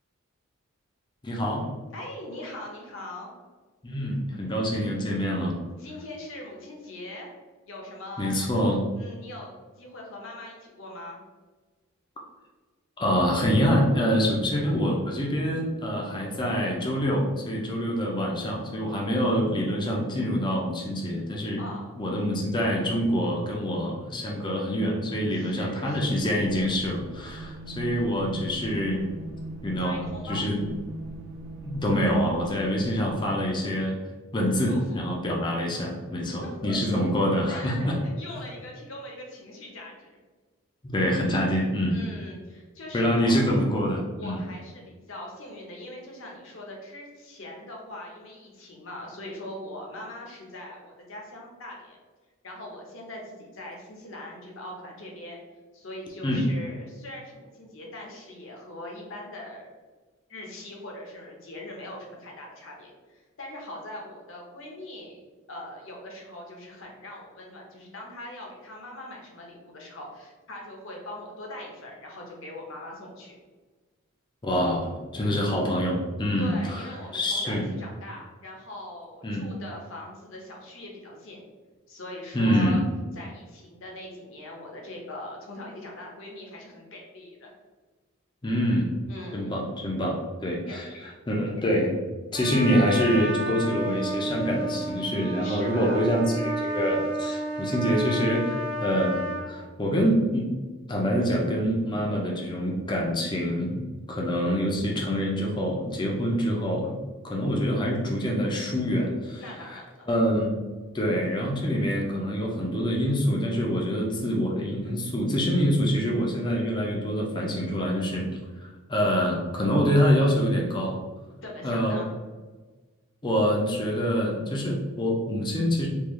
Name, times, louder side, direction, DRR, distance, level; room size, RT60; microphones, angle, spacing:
voice 1, 1.2-1.7 3.8-5.6 8.2-8.8 13.0-21.6 22.0-29.1 29.6-30.0 30.2-30.6 31.6-33.9 34.3-38.0 40.8-42.0 42.9-44.4 56.2-56.5 74.4-76.8 77.1-77.7 79.2-79.5 82.3-82.8 88.4-88.9 89.3-90.9 91.3-92.0 92.3-100.5 100.9-103.8 104.1-107.0 107.2-109.4 110.1-110.5 110.9-118.3 118.6-121.0 121.6-122.0 123.2-125.9, equal, 20° left, -1 dB, 0.5 m, -26 dB
voice 2, 1.9-3.3 5.8-7.3 7.7-8.5 9.0-11.2 21.6-22.0 25.3-26.4 29.8-30.4 34.6-35.1 36.2-36.8 37.5-40.2 41.9-43.4 44.2-52.0 52.4-55.4 55.7-59.7 60.3-65.2 65.5-73.4 75.1-75.5 76.4-81.4 81.9-82.8 83.1-87.5 89.1-89.5 90.7-90.8 95.4-96.0 109.4-110.1 121.4-122.1, left 1 dB, 60° left, -1 dB, 0.9 m, -41 dB
sound 1, 26.1-33.7, right 1 dB, 65° right, 0.9 m, -40 dB
Trumpet, 92.3-99.5, right 2 dB, 30° right, 0.6 m, -31 dB
3.7 x 2.4 x 3.1 m, 1.3 s
head